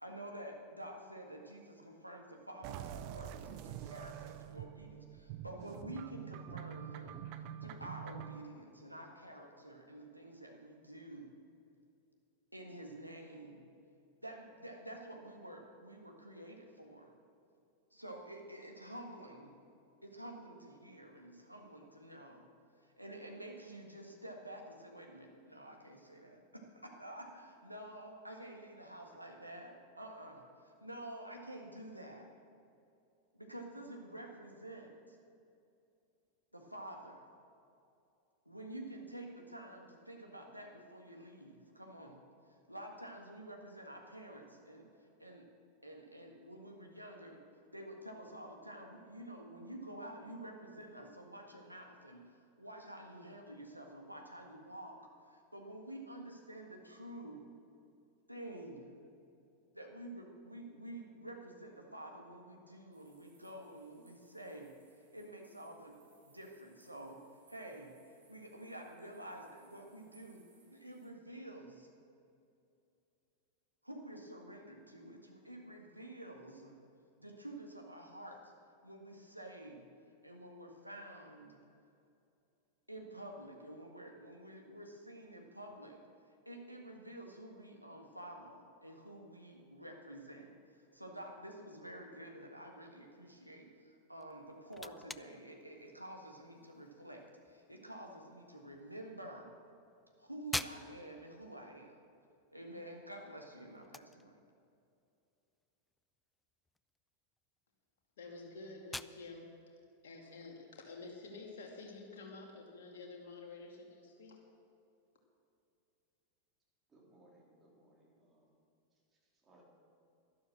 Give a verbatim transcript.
I know that Doc said that Jesus confirms the Father for obedience, but what we can confirm through our obedience and our character and the things that we do in His name, that, that that's what we were we were created for. So it, it- it's humbling. It's humbling to hear, and it's humbling to know. And it makes you just step back and say, wait a minute, no, I can't say that. No, I can't leave the house like that. Uh-uh. No, I can't do that. Because does it represent the Father? When you can take the time to think about that before you leave, come on. A lot of times we represent our parents, and and and and when we were younger, they would tell us all the time, "We- you know, when you go out, you represent us. So watch your mouth and watch how you handle yourself and watch how you walk." But when we understand the true thing that we re- we we represent the Father when we do, when we go, and when we say, it makes all the difference. So hey, we we got to realize that what we do, it reveals who we're surrendered to. It's it reveals the trueness of our hearts when we say and when we're found in public, and when we're when we're, we're seen in public. It, it reveals who we um follow and who we represent. So Doc, this was very good. I really appreciate um the pour today. It, it, it causes me to reflect. It causes me to remember whose I am and who I am. Amen. God bless you, and I'll pass the mic. That was good, Kim. And and uh, Miss Shanice, I see you come up. Are there none of the other moderators who can speak? Good morning. Good morning. Um, honor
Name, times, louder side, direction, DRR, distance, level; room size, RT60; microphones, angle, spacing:
voice 1, 0.0-7.3 7.6-11.3 12.5-13.6 14.2-17.1 17.9-19.6 20.0-22.5 22.8-32.3 33.3-35.2 36.5-37.3 38.4-42.2 42.7-44.9 45.2-45.5 45.8-47.4 47.7-52.2 52.6-55.0 55.2-57.4 58.3-58.9 59.7-64.7 65.1-67.2 67.5-71.9 73.8-76.8 77.2-78.5 78.8-79.9 80.2-81.6 82.9-86.0 86.4-99.5 100.2-102.0 102.5-104.3, right 1 dB, 90° right, 1 dB, 1.7 m, -49 dB
sound 1, 2.6-8.4, right 9 dB, 45° right, 0.7 m, -46 dB
sound 2, 62.9-71.1, right 4 dB, 65° right, 3.5 m, -70 dB
sound 3, 94.2-111.8, left 2 dB, 5° left, 0.3 m, -50 dB
voice 2, 108.2-114.4, left 3 dB, 60° left, 1 dB, 2.4 m, -50 dB
voice 3, 116.9-118.6 118.9-119.6, right 1 dB, 20° right, -3 dB, 3.7 m, -66 dB
12.0 x 11.5 x 6.3 m, 2.6 s
figure-of-eight pair, 90°, 0 cm